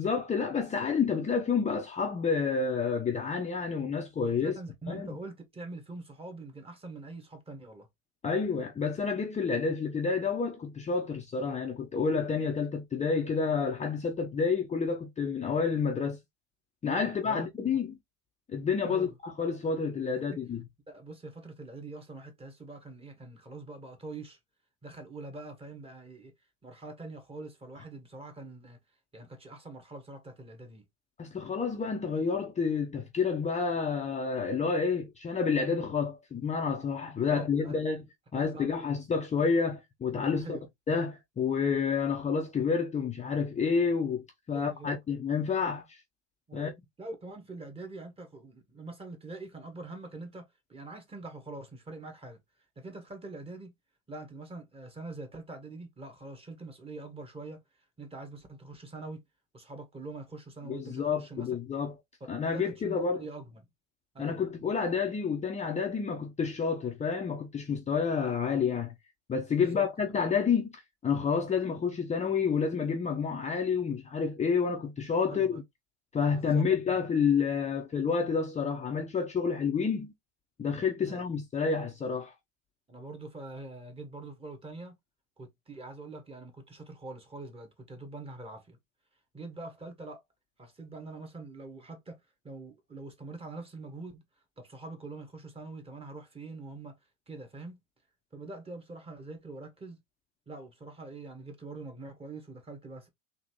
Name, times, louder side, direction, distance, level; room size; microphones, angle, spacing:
voice 1, 0.0-4.6 4.9-5.1 8.2-16.2 16.8-18.0 18.5-20.6 31.2-38.0 38.3-40.6 40.9-46.0 46.5-46.7 60.7-61.9 62.3-63.2 64.2-68.9 69.3-75.6 76.1-80.1 80.6-82.3, left 5 dB, 20° left, 0.8 m, -29 dB
voice 2, 4.4-7.9 17.2-17.4 18.9-19.1 20.3-20.4 20.9-24.4 24.8-26.3 26.6-28.8 29.1-30.8 37.3-37.8 38.3-38.7 40.3-40.7 44.5-45.0 46.5-52.4 52.8-53.7 54.1-57.6 58.0-59.2 59.5-61.5 62.5-63.6 64.1-64.4 69.5-69.8 75.3-75.6 76.3-77.0 81.0-81.2 82.9-85.0 85.4-88.8 89.3-90.2 90.6-92.2 92.4-94.2 94.6-97.0 97.3-97.8 98.3-100.0 100.5-103.1, right 2 dB, 15° right, 1.5 m, -44 dB
3.9 x 2.9 x 3.0 m
hypercardioid pair, 85°, 37 cm